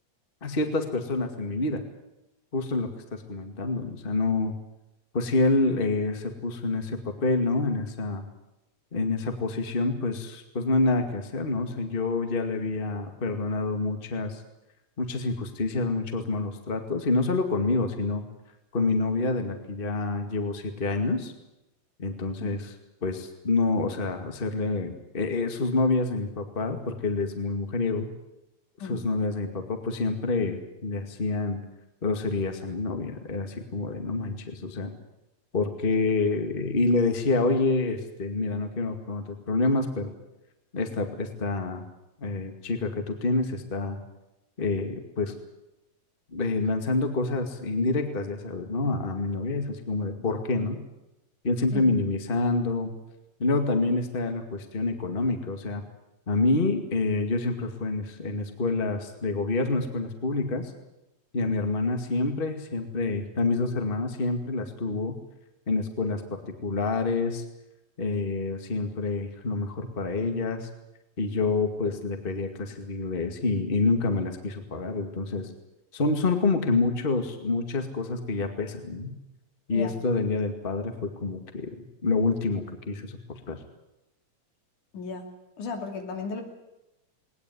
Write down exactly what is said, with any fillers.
a ciertas personas en mi vida, justo lo que estás comentando, o sea, no, pues si él eh, se puso en ese papel, ¿no? En esa, en esa posición, pues, pues no hay nada que hacer, ¿no? O sea, yo ya le había perdonado muchas, muchas injusticias, muchos malos tratos, y no solo conmigo, sino con mi novia, de la que ya llevo siete años. Entonces, pues no, o sea, hacerle eh, eh, sus novias de mi papá, porque él es muy mujeriego, sus Ujú. novias de mi papá, pues siempre le hacían groserías a mi novia. Era así como de, no manches, o sea, porque, y le decía, oye, este, mira, no quiero cometer problemas, pero esta, esta eh, chica que tú tienes está, eh, pues, eh, lanzando cosas indirectas, ya sabes, ¿no? A, a mi novia, es así como de, ¿por qué no? Y él siempre Sí. minimizando. Y luego también está la cuestión económica, o sea, a mí, eh, yo siempre fui en, es- en escuelas de gobierno, escuelas públicas, y a mi hermana siempre, siempre, a mis dos hermanas siempre las tuvo en escuelas particulares, eh, siempre lo mejor para ellas, y yo pues le pedía clases de inglés y, y nunca me las quiso pagar. Entonces, son, son como que muchos, muchas cosas que ya pesan, ¿no? Y Ya, esto del Día del Padre fue como que lo último que quise soportar. ya. O sea, porque también te lo,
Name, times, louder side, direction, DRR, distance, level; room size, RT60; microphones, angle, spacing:
voice 1, 0.4-1.8 2.5-4.5 5.1-8.2 8.9-14.4 15.0-18.2 18.7-21.3 22.0-22.6 23.0-28.1 28.9-31.6 32.0-34.9 35.5-40.1 40.7-41.8 42.2-44.0 44.6-45.3 46.3-50.8 51.4-52.9 53.4-55.8 56.3-60.7 61.3-65.2 65.7-67.4 68.0-70.7 71.2-75.5 75.9-79.1 79.7-83.2 83.5-83.6, left 3 dB, 20° left, 6 dB, 2.0 m, -27 dB
voice 2, 84.9-85.3 85.6-86.4, left 4 dB, 75° left, 4 dB, 4.3 m, -35 dB
20.0 x 19.5 x 9.8 m, 0.92 s
omnidirectional pair, 3.5 m